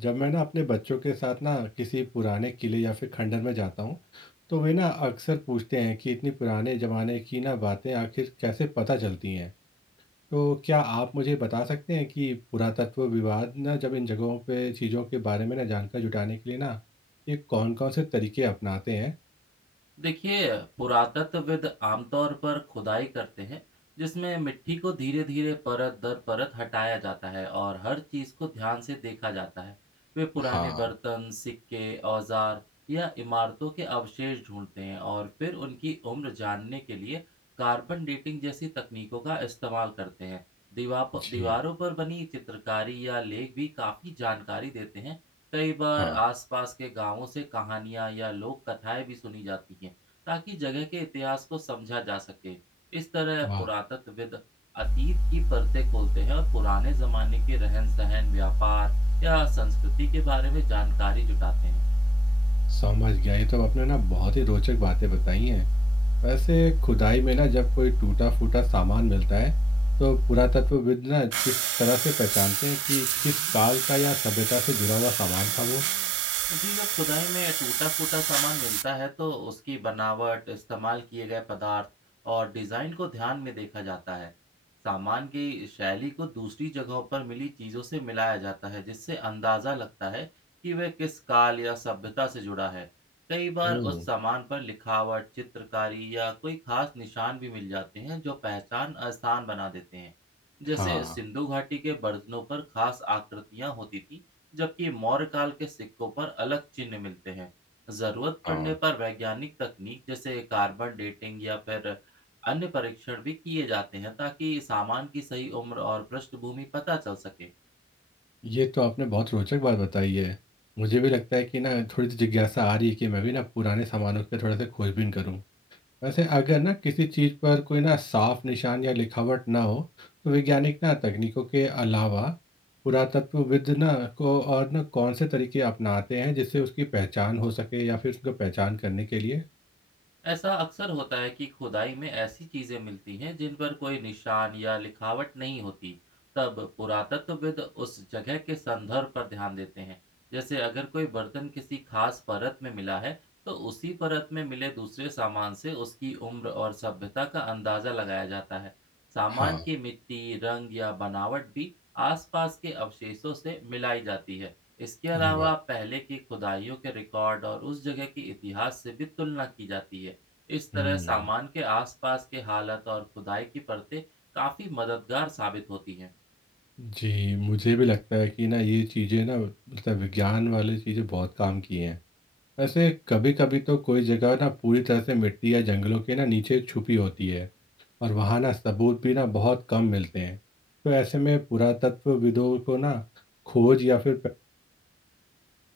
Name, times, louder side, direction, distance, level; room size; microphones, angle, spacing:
voice 1, 0.0-9.5 10.3-16.8 17.3-19.1 30.4-30.8 41.4-41.5 46.0-46.2 53.4-53.6 62.7-65.7 66.2-69.5 70.0-75.9 93.6-94.0 100.8-101.1 108.4-108.7 118.4-120.3 120.8-125.4 126.0-132.3 132.8-139.4 159.3-159.6 165.2-165.5 170.7-171.1 176.8-182.0 182.6-187.5 188.0-190.4 190.8-193.0 193.5-194.3, left 2 dB, 25° left, 0.6 m, -26 dB
voice 2, 20.0-23.6 24.0-29.7 30.2-32.6 32.9-37.2 37.6-40.4 40.7-45.1 45.5-49.9 50.3-52.6 52.9-54.4 54.7-58.9 59.2-61.8 76.5-81.9 82.2-84.3 84.8-90.3 90.6-92.9 93.3-100.1 100.6-104.2 104.5-107.5 107.9-112.0 112.4-117.5 140.2-145.9 146.4-149.9 150.3-153.1 153.5-158.7 159.1-161.7 161.9-164.5 164.8-170.1 170.5-174.0 174.3-176.1, equal, 50° right, 2.3 m, -31 dB
sound 1, 54.8-70.7, equal, 5° left, 1.4 m, -23 dB
sound 2, 71.3-78.8, right 13 dB, 70° right, 0.4 m, -28 dB
5.2 x 2.2 x 3.3 m
head